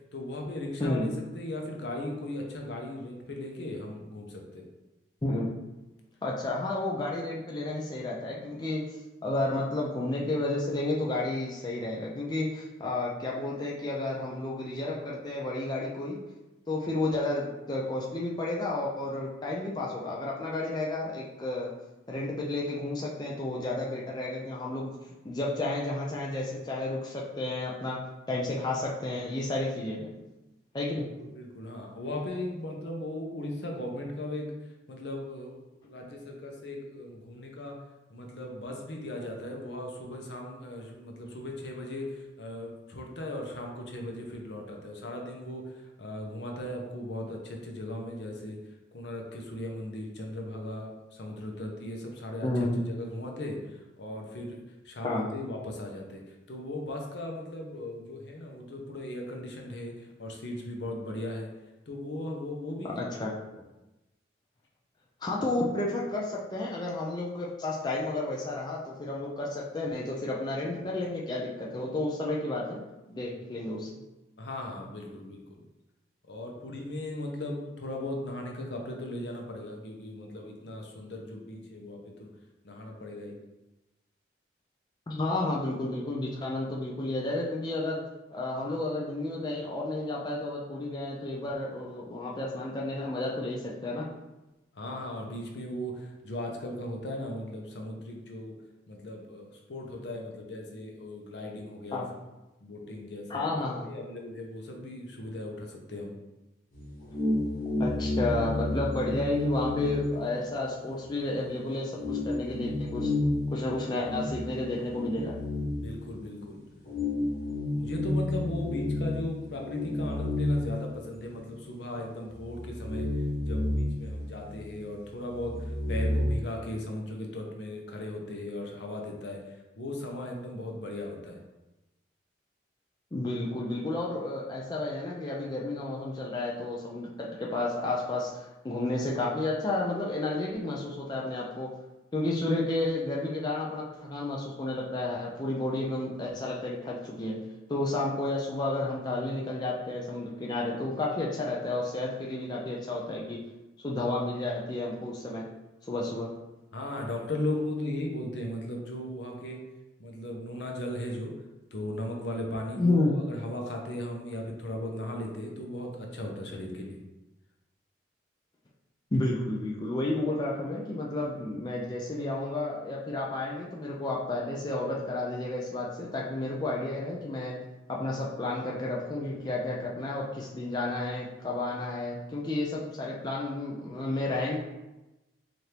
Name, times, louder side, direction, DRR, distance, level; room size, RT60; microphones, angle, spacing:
voice 1, 0.1-4.6 31.2-34.5 34.9-37.8 38.1-48.6 48.9-52.5 52.9-61.5 61.9-63.2 63.5-63.6 74.4-75.6 76.3-82.3 82.6-83.4 94.7-98.5 98.9-102.0 102.6-103.5 103.8-106.2 113.8-113.9 115.8-116.6 117.7-123.1 123.4-131.4 156.7-159.6 160.0-161.3 161.7-167.0, left 1 dB, 65° left, 1 dB, 0.7 m, -37 dB
voice 2, 6.2-16.2 16.7-21.7 22.1-25.0 25.2-28.0 28.3-30.1 30.7-31.1 52.4-52.8 55.0-55.3 63.0-63.3 65.2-72.8 73.1-73.9 85.1-88.0 88.3-94.1 101.9-102.1 103.3-103.9 107.8-113.1 113.5-115.4 133.1-141.7 142.1-147.4 147.7-153.4 153.8-155.5 155.9-156.3 162.7-163.2 169.1-177.6 177.9-184.6, left 2 dB, 20° left, -3 dB, 0.4 m, -31 dB
sound 1, 106.7-111.0 111.4-111.5 111.9-116.4 116.9-121.5 121.9-122.0 122.4-124.9 125.1-126.3, left 1 dB, 45° left, 1.0 m, -31 dB
4.3 x 2.6 x 3.3 m, 1.0 s
head